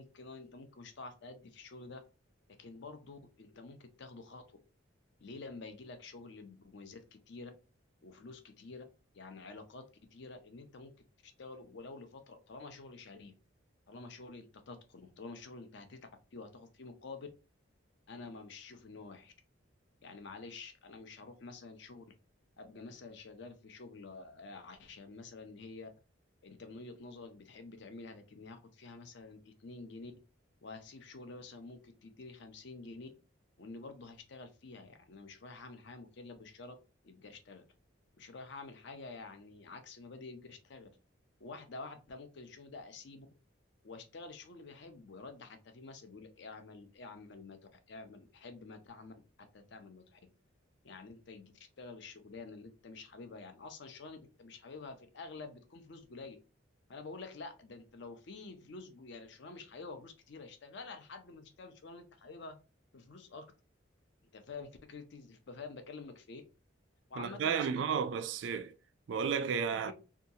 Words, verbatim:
ممكن اه انت ممكن مش هتعرف تأدي في الشغل ده، لكن برضه انت ممكن تاخده خطوه. ليه؟ لما يجي لك شغل بمميزات كتيره وفلوس كتيره، يعني علاقات كتيره، ان انت ممكن تشتغله ولو لفتره، طالما شغل شريف، طالما شغل انت تتقنه، طالما شغل انت هتتعب فيه وهتاخد فيه مقابل، انا ما مش شوف ان هو وحش. يعني معلش انا مش هروح مثلا شغل ابقى مثلا شغال في شغل آه، عشان مثلا هي انت من وجهة نظرك بتحب تعملها، لكن هاخد فيها مثلا اتنين جنيه، وهسيب شغل مثلا ممكن تديني خمسين جنيه، واني برضه هشتغل فيها. يعني انا مش رايح اعمل حاجه مخله بالشرف يبقى اشتغل، مش رايح اعمل حاجه يعني عكس مبادئ يبقى اشتغل. واحده واحده ممكن الشغل ده اسيبه واشتغل الشغل اللي بحبه. يرد حتى في مثل بيقول لك اعمل اعمل ما تحب، اعمل حب ما تعمل حتى تعمل ما تحب. يعني انت تيجي تشتغل الشغلانه اللي انت مش حاببها، يعني اصلا الشغلانه اللي انت مش حاببها في الاغلب بتكون فلوس قليله. فانا بقول لك لا، ده انت لو في فلوس جو- يعني الشغلانه مش حاببها وفلوس كتير، اشتغلها لحد ما تشتغل الشغلانه اللي انت حاببها بفلوس اكتر. انت فاهم فكرتي؟ فاهم بكلمك في ايه؟ انا وعامه فاهم، اه، بس بقول لك هي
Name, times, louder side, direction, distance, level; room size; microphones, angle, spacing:
voice 1, 0.0-2.0 2.6-4.6 5.2-7.5 8.0-8.9 9.1-10.9 11.2-13.3 13.9-17.3 18.1-19.3 20.0-22.0 22.6-25.9 26.4-30.1 30.6-33.1 33.6-36.8 37.0-37.6 38.2-40.9 41.4-43.3 43.8-50.2 50.8-56.4 56.9-62.6 62.9-63.5 64.3-66.4 67.1-67.8 69.7-69.9, left 3 dB, 60° left, 0.5 m, -49 dB
voice 2, 67.2-68.7 69.1-69.9, right 6 dB, 65° right, 0.3 m, -33 dB
2.8 x 2.3 x 2.7 m
head